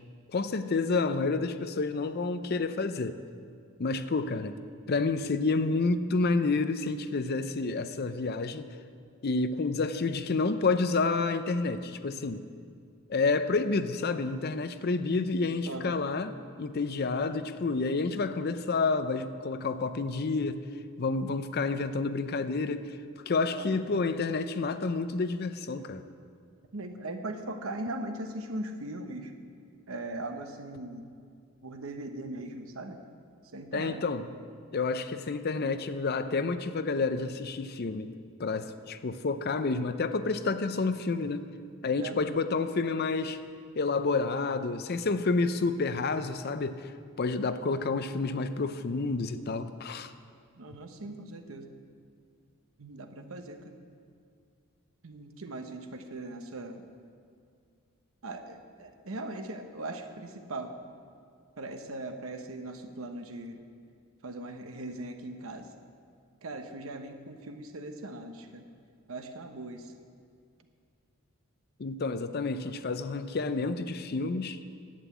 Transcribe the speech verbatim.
Com certeza a maioria das pessoas não vão querer fazer. Mas, pô, cara, pra mim seria muito maneiro se a gente fizesse essa viagem e com o desafio de que não pode usar a internet. Tipo assim, é proibido, sabe? Internet proibido e a gente fica Aham. lá entediado, tipo, e aí a gente vai conversar, vai colocar o papo em dia, vamos, vamos ficar inventando brincadeira, porque eu acho que, pô, a internet mata muito da diversão, cara. A gente pode focar em realmente assistir uns filmes, é, algo assim, por D V D mesmo, sabe? Sem É, internet. então, eu acho que essa internet até motiva a galera de assistir filme, pra, tipo, focar mesmo, até pra prestar atenção no filme, né? Aí a gente pode botar um filme mais elaborado, sem ser um filme super raso, sabe? Pode dar pra colocar uns filmes mais profundos e tal. Aham, sim, com certeza. Dá pra fazer, cara. O que mais a gente pode fazer nessa. Ah, é- é- realmente, eu acho que o principal para essa, para esse nosso plano de fazer uma re- resenha aqui em casa. Cara, tipo, já vem com filmes selecionados, cara. Eu acho que é uma boa isso. Então, exatamente, a gente faz um ranqueamento de filmes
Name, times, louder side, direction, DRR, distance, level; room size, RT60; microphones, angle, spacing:
voice 1, 0.3-3.2 3.8-4.6 4.9-8.7 9.2-12.4 13.1-20.6 21.0-22.9 23.3-26.0 33.7-34.3 34.7-38.1 38.4-41.5 41.8-43.4 43.8-46.9 47.2-50.1 71.8-74.6, left 3 dB, 45° left, 11 dB, 0.5 m, -29 dB
voice 2, 15.7-16.0 23.5-23.8 26.7-29.3 29.9-31.1 31.6-33.0 33.5-34.0 42.0-42.2 50.6-51.7 52.8-53.8 55.0-56.9 58.2-60.8 61.6-63.6 64.2-65.7 66.4-68.7 69.1-69.9, right 2 dB, 75° right, 6 dB, 1.0 m, -39 dB
11.5 x 7.9 x 8.3 m, 2.2 s
head